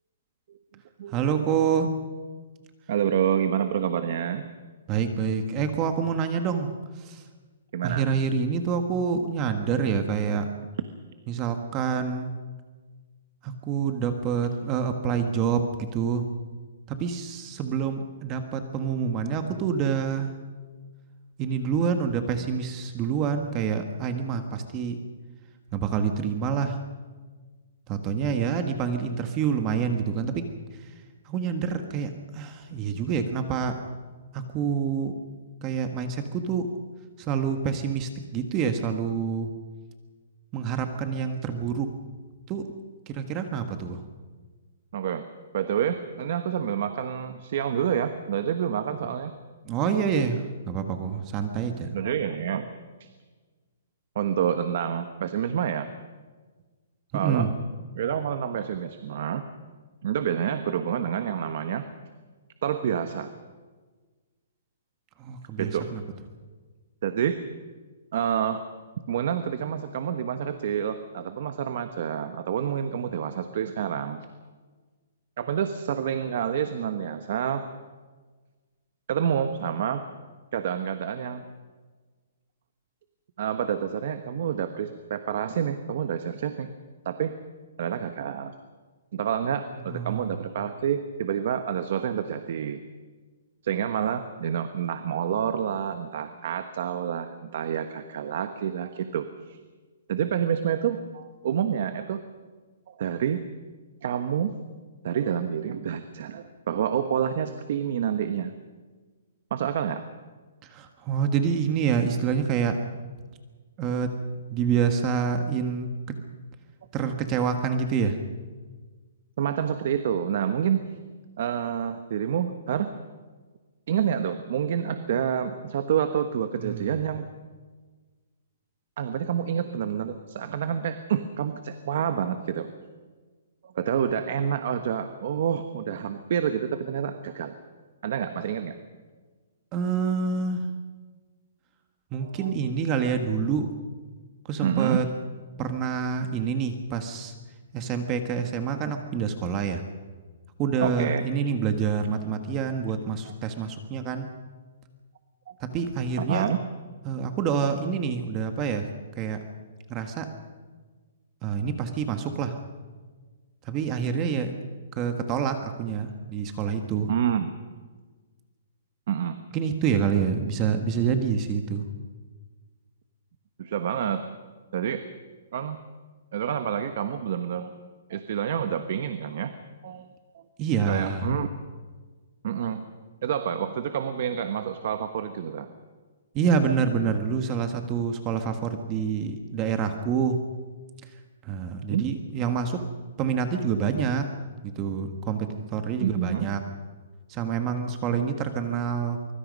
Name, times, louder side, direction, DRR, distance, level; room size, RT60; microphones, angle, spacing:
voice 1, 1.1-1.9 4.9-6.7 7.0-7.2 7.8-10.5 11.3-12.3 13.4-16.2 16.9-20.3 21.4-25.0 25.7-26.8 27.9-30.5 30.8-30.9 31.2-33.8 34.3-35.1 35.6-36.7 37.2-39.5 40.5-41.9 42.5-42.7 43.1-44.0 49.6-52.0 57.1-57.5 65.2-66.0 89.8-90.3 110.6-112.8 113.8-114.1 114.5-115.9 116.9-118.2 126.6-126.9 139.7-140.7 142.1-143.7 144.5-145.1 145.6-147.3 147.7-149.8 150.6-154.3 155.7-156.4 157.0-158.9 159.1-159.4 159.9-160.3 161.4-162.6 163.6-164.5 164.9-167.1 169.5-171.9 180.6-181.3 186.3-190.4 191.4-192.8 193.2-194.3 194.6-196.6 197.3-199.2, right 6 dB, 25° right, 6 dB, 1.6 m, -27 dB
voice 2, 2.9-4.5 7.7-8.0 44.9-45.3 45.5-49.3 51.9-52.7 53.0-53.1 54.1-55.9 57.1-57.5 57.9-59.4 60.0-61.9 62.6-63.3 65.6-65.9 67.0-67.5 68.1-68.6 69.1-74.3 75.4-77.7 79.1-80.1 80.5-81.4 83.4-86.7 87.0-87.3 87.8-88.5 89.1-92.8 93.6-99.6 100.1-102.2 102.9-103.4 104.0-104.6 105.0-108.5 109.5-110.0 119.4-120.9 121.4-122.9 123.9-127.3 129.0-132.7 133.6-137.6 138.0-138.8 142.2-142.5 144.6-145.0 150.8-151.2 153.2-153.3 155.5-155.6 156.2-156.6 167.1-167.5 169.1-169.4 173.6-174.3 174.7-175.1 175.5-175.8 176.3-177.7 178.1-179.5 179.8-180.1 180.3-180.4 180.9-181.5 182.4-182.8 183.2-185.7 191.9-192.0 196.0-196.5, right 9 dB, 50° right, 9 dB, 1.3 m, -28 dB
24.5 x 23.0 x 5.4 m, 1.4 s
hypercardioid pair, 165°, 0 cm